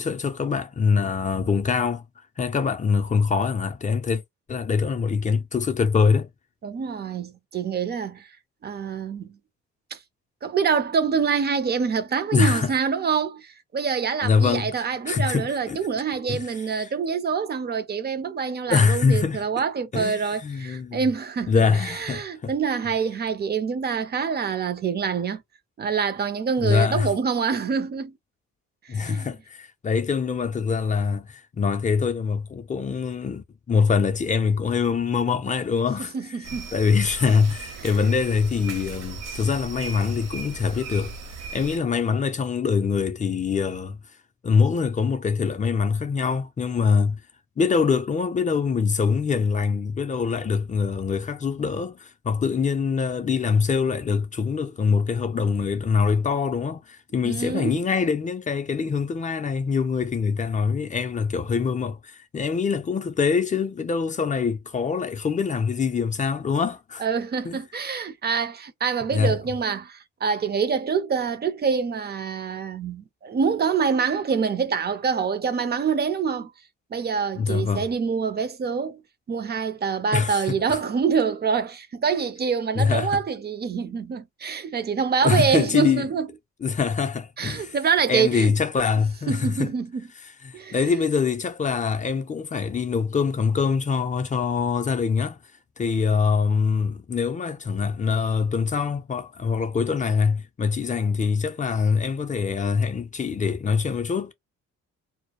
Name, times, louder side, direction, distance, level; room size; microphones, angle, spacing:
voice 1, 0.0-2.0 2.4-4.2 4.5-6.3 12.3-12.7 14.2-14.7 15.1-15.9 16.3-16.4 16.8-16.9 18.7-19.6 19.9-21.0 21.5-22.5 26.6-27.1 28.9-36.1 36.7-41.1 41.5-44.0 44.4-47.2 47.6-67.0 67.4-67.6 69.1-69.4 77.4-77.9 80.1-80.8 82.8-83.2 85.2-86.1 86.6-87.8 88.1-89.7 90.4-95.4 95.8-104.3, left 5 dB, 25° left, 0.4 m, -24 dB
voice 2, 6.6-8.3 8.6-9.3 9.9-10.0 10.4-25.4 25.8-28.2 28.9-29.3 36.1-36.7 57.2-57.8 67.0-76.5 76.9-79.0 79.3-86.3 87.4-88.5 89.3-90.0 90.5-91.0, right 6 dB, 35° right, 0.5 m, -26 dB
sound 1, 36.4-41.8, right 4 dB, 60° right, 0.8 m, -37 dB
2.1 x 2.0 x 2.9 m
cardioid pair, 90°, 30 cm